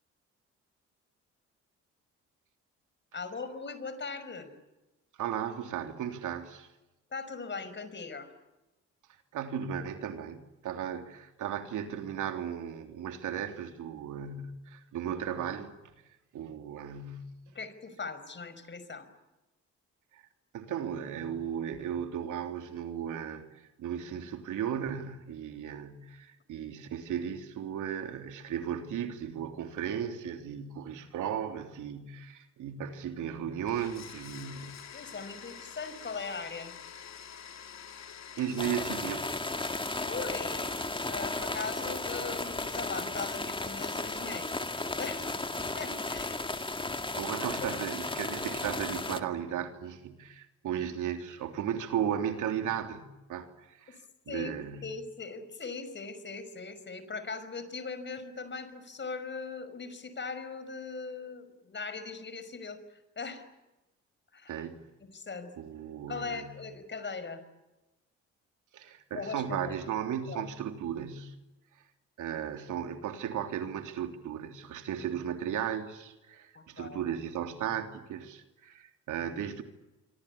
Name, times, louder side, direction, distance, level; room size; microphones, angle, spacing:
voice 1, 3.1-4.5 7.1-8.3 17.5-19.1 34.9-36.7 40.0-40.7 41.1-45.3 45.8-46.4 47.4-47.8 53.9-54.0 54.3-63.5 64.3-64.7 65.0-65.5 66.1-67.4 69.1-69.7 70.3-70.5 76.5-77.0, left 4 dB, 35° left, 5.6 m, -40 dB
voice 2, 5.2-6.7 9.3-15.7 16.3-17.4 20.1-20.2 20.5-35.1 38.4-39.3 47.2-54.0 54.3-54.8 64.5-64.8 65.6-66.5 68.7-71.3 72.2-79.6, right 9 dB, 80° right, 3.3 m, -36 dB
Domestic sounds home sounds, 33.7-39.5, left 8 dB, 60° left, 2.9 m, -48 dB
sound 1, 38.6-49.2, left 2 dB, 15° left, 2.3 m, -34 dB
27.0 x 25.5 x 8.5 m
cardioid pair, 90°, 30 cm